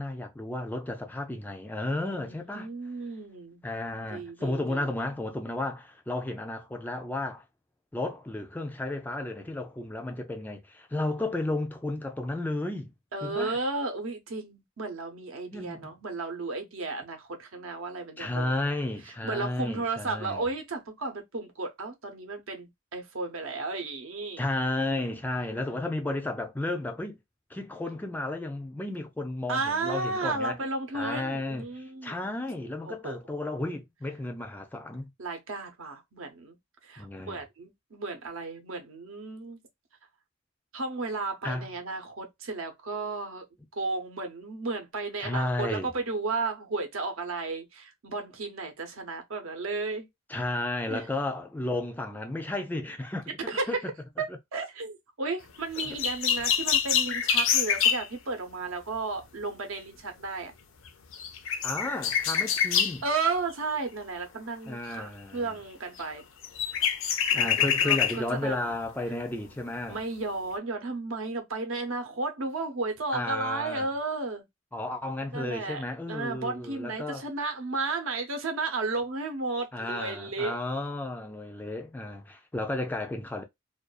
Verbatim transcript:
อาอยากรู้ว่ารถจะสภาพยังไงเออใช่เปล่าอืมอ่าจริงสมมุติสมมุตินะสมมุตินะสมมุติสมมุตินะว่าเราเห็นอนาคตแล้วว่ารถหรือเครื่องใช้ไฟฟ้าหรืออะไรที่เราคุมแล้วมันจะเป็นไงเราก็ไปลงทุนกับตรงนั้นเลยเออจริงป่ะอุ๊ยจริงเหมือนเรามีไอเดีเนี่ยยเนาะเหมือนเรารู้ไอเดียอนาคตข้างหน้าว่าอะไรมันจะใช่บูมใช่เหมือนเราคุมโทรใช่ศัพท์แล้วโอ๊ยจากเมื่อก่อนเป็นปุ่มกดอ้าวตอนนี้มันเป็น iPhone ไปแล้วอย่างงี้ใช่ใช่แล้วสมมติว่าถ้ามีบริษัทแบบเริ่มแบบเฮ้ยคิดค้นขึ้นมาแล้วยังไม่มีคนมองอาเห็นเราเห็นก่อนไงเราไปลงทุอ่านอืใช่มแล้วมันก็โอ้โฮ เติบโตแล้วหุ้ยเม็ดเงินมหาศาลร้ายกาจว่ะเหมือนยังไงเหมือนเหมือนอะไรเหมือนท่องเวลาไปอ่ะในอนาคตเสร็จแล้วก็โกงเหมือนเหมือนไปในใชอนาคตแล้วก็ไป่ดูว่าหวยจะออกอะไรบอลทีมไหนจะชนะแบบนั้นเลยใช่แล้วก็ลงฝั่งนั้นไม่ใช่สิ อุ๊ยมันมีอีกอันหนึ่งนะที่มันเป็นลิ้นชักหรืออะไรสักอย่างที่เปิดออกมาแล้วก็ลงไปในลิ้นชักได้อะอ่าทำให้ทีมเออใช่นั่นแหละแล้วก็นั่งอ่ขับเครื่อา งกันไปอ่าเธอเธอก็อยากจะก็จะได้ ย้อนเวลาไปในอดีตใช่ไหมไม่ย้อนย้อนทำไมเราไปในอนาคตดูว่าหวยจะออ่อกอะไรเอาออ๋อเอางั้นนั่นแหละเลยใช่ไหมเอออาบอลทีมไหนแล้วก็จะชนะม้าไหนจะชนะอ้าวลงให้หมดอ่ารวยอ๋อเละรวยเละอ่าเราก็จะกลายเป็นเขา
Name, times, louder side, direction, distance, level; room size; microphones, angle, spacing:
voice 1, 0.0-2.7 3.6-7.4 7.9-12.9 13.2-13.6 15.5-15.9 18.2-20.4 24.4-27.2 27.5-30.6 30.9-35.1 37.0-37.4 41.4-41.7 45.2-45.9 50.3-53.3 53.7-53.8 55.8-56.0 61.6-63.0 64.7-65.6 67.3-70.0 73.1-73.9 74.7-77.3 79.7-83.4, left 2 dB, 10° left, 0.3 m, -33 dB
voice 2, 2.1-3.6 4.0-4.9 11.3-11.4 13.1-18.5 19.2-24.4 25.3-25.9 29.5-32.3 32.8-33.2 35.2-36.6 36.8-39.6 40.7-43.4 43.7-50.1 50.9-51.0 53.5-53.8 54.2-60.5 63.0-66.2 67.3-68.6 69.9-74.4 75.3-75.8 76.1-80.6, right 3 dB, 75° right, 0.8 m, -33 dB
Usignolo - Nightingale, 55.8-58.1 60.9-61.0 61.1-63.0 66.0-66.1 66.4-68.2 68.7-68.8, left 8 dB, 70° left, 0.5 m, -26 dB
2.5 x 2.2 x 2.3 m
head